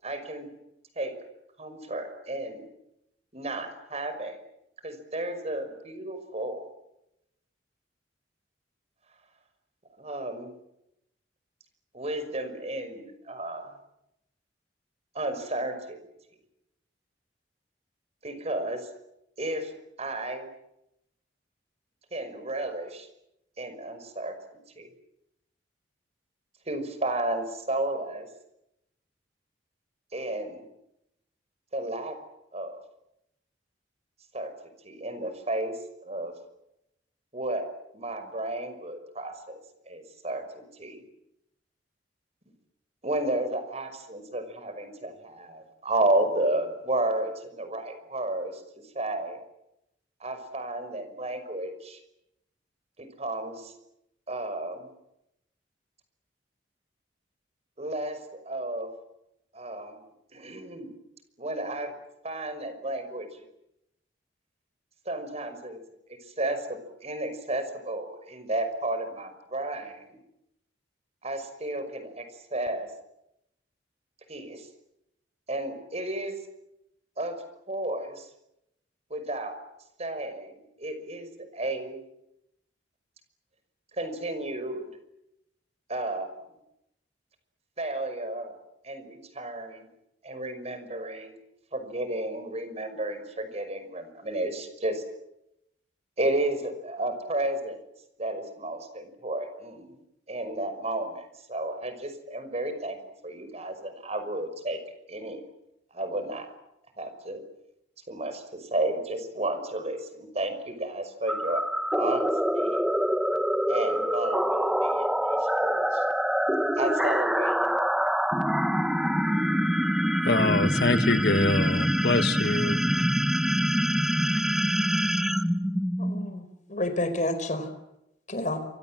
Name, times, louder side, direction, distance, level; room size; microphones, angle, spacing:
voice 1, 0.0-0.5 1.0-1.1 1.6-2.6 3.3-4.4 4.8-6.7 10.0-10.5 11.9-13.7 15.1-16.0 18.2-18.9 19.4-19.7 20.0-20.5 22.1-23.1 23.6-24.3 24.8-24.9 26.7-28.3 30.1-30.6 31.7-32.2 32.5-32.8 34.3-34.5 34.8-36.3 37.3-37.6 37.9-39.6 39.9-41.0 43.0-48.6 48.9-49.4 50.2-52.0 53.0-53.7 54.3-54.9 57.8-58.2 58.4-58.9 59.5-60.0 60.3-60.9 61.4-61.9 62.2-63.4 65.1-65.8 66.1-70.2 71.2-72.3 72.5-72.9 74.3-74.7 75.5-76.4 77.2-78.3 79.1-79.6 80.0-82.0 84.0-84.9 85.9-86.3 87.8-88.6 88.8-89.9 90.2-91.3 91.7-95.0 96.2-97.8 98.2-100.0 100.3-104.8 105.1-105.4 105.9-106.5 107.0-107.4 108.1-111.6 111.9-112.8 113.7-116.0 116.8-117.9, right 1 dB, 35° right, 5.7 m, -32 dB
sound 1, 111.3-126.4, equal, 5° right, 1.1 m, -25 dB
voice 2, 120.2-122.8, left 2 dB, 65° left, 1.5 m, -25 dB
voice 3, 126.0-127.7 128.3-128.7, left 1 dB, 40° left, 4.6 m, -30 dB
28.5 x 25.5 x 7.7 m
head